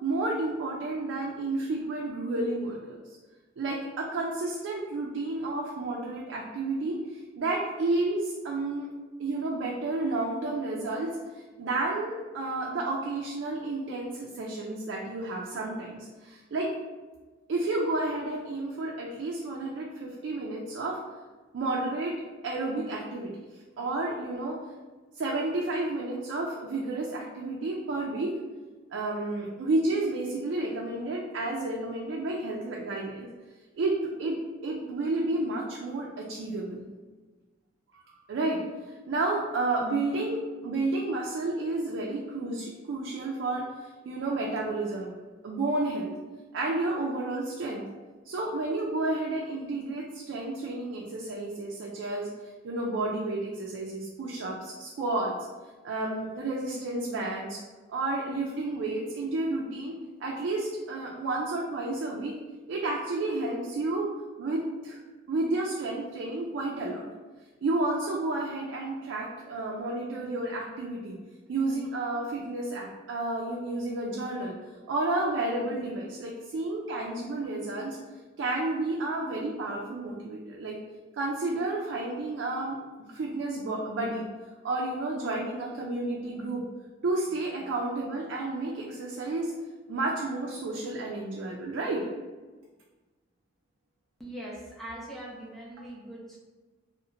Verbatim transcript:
more important than infrequent grueling workouts. Like a consistent routine of moderate activity that yields um, you know better long term results than uh, the occasional intense sessions that you have sometimes. Like if you go ahead and aim for at least one hundred fifty minutes of moderate aerobic activity, or you know seventy-five minutes of vigorous activity per week, um, which is basically recommended as recommended by health guidelines, it it it will be much more achievable, right? Now uh, building building muscle is very cruci- crucial for you know metabolism, bone health, and your overall strength. So when you go ahead and integrate strength training exercises such as you know body weight exercises, push-ups, squats, um, resistance bands, or lifting weights into your routine at least uh, once or twice a week, it actually helps you with with your strength training quite a lot. You also go ahead and track, uh, monitor your activity using a fitness app, uh, you using a journal or a wearable device. Like seeing tangible results can be a very powerful motivator. Like consider finding a fitness bu- buddy, or you know joining a community group to stay accountable and make exercise much more social and enjoyable, right? Yes, as you have given me good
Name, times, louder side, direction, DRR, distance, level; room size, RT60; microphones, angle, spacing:
voice 1, 0.0-3.0 3.6-7.0 7.4-8.9 9.2-11.2 11.6-16.7 17.5-21.0 21.5-22.2 22.4-23.3 23.8-24.6 25.2-28.3 28.9-33.3 33.7-36.8 38.3-38.6 39.1-45.1 45.4-46.1 46.5-47.9 48.3-52.3 52.6-55.3 55.8-57.6 57.9-62.4 62.7-64.1 64.4-65.0 65.3-67.1 67.6-71.1 71.5-74.5 74.9-78.0 78.4-80.8 81.1-82.8 83.1-84.3 84.6-86.6 87.0-89.5 89.9-92.0, right 2 dB, 80° right, -2 dB, 0.3 m, -31 dB
voice 2, 94.2-96.4, right 1 dB, ahead, -5 dB, 0.5 m, -41 dB
2.7 x 2.0 x 2.5 m, 1.3 s
head